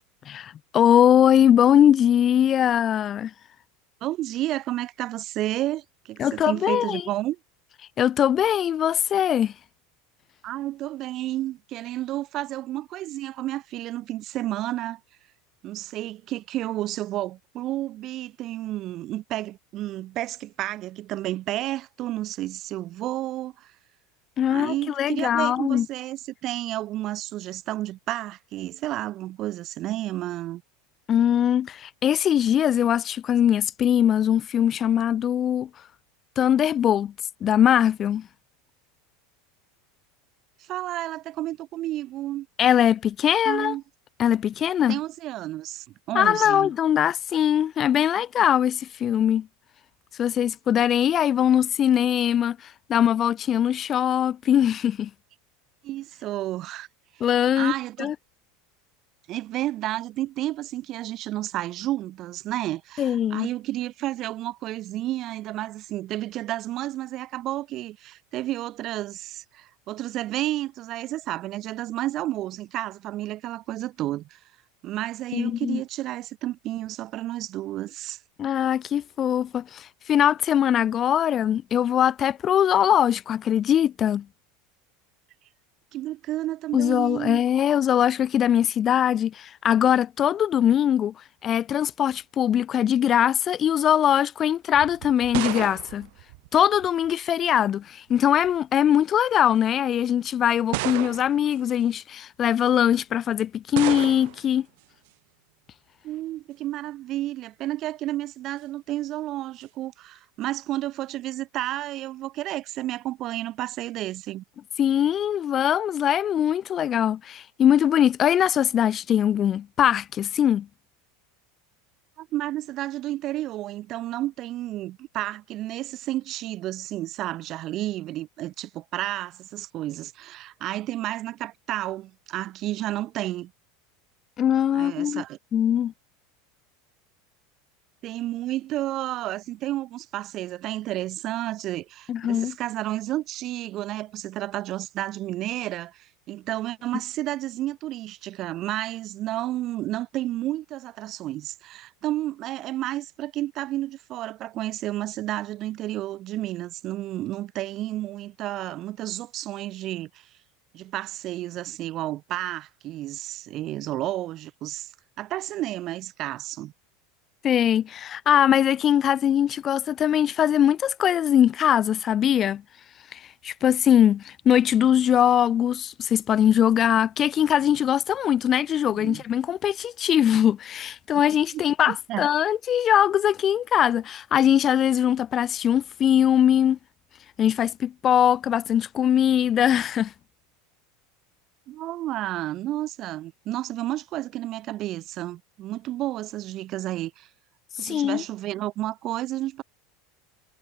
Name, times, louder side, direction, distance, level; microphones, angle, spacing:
voice 1, 0.3-3.3 6.2-7.0 8.0-9.5 24.4-25.9 31.1-35.7 36.4-37.1 37.4-38.3 42.6-43.7 44.2-45.0 46.1-49.5 50.2-55.1 57.2-57.7 58.0-58.1 63.0-63.5 75.3-75.8 78.4-84.2 86.7-91.1 91.4-96.1 96.5-104.7 114.8-120.7 134.4-135.2 135.5-135.9 142.1-142.5 167.4-172.6 173.1-186.8 187.4-190.1 197.8-198.2, left 10 dB, 35° left, 0.4 m, -21 dB
voice 2, 4.0-7.4 10.4-15.0 15.6-23.7 24.5-30.6 40.6-42.5 43.4-43.8 44.9-46.7 55.8-56.9 57.6-58.1 59.3-74.4 74.8-78.2 85.9-87.7 106.0-114.4 122.2-133.5 134.7-135.4 138.0-160.3 160.7-164.9 165.2-166.7 178.9-179.2 181.5-182.3 191.7-197.3 197.8-199.6, right 15 dB, 45° right, 2.8 m, -31 dB
sound 1, 94.7-97.1 98.1-98.6 99.4-99.5 100.7-101.5 103.8-104.5, right 25 dB, 70° right, 3.4 m, -32 dB
supercardioid pair, 115°, 0 cm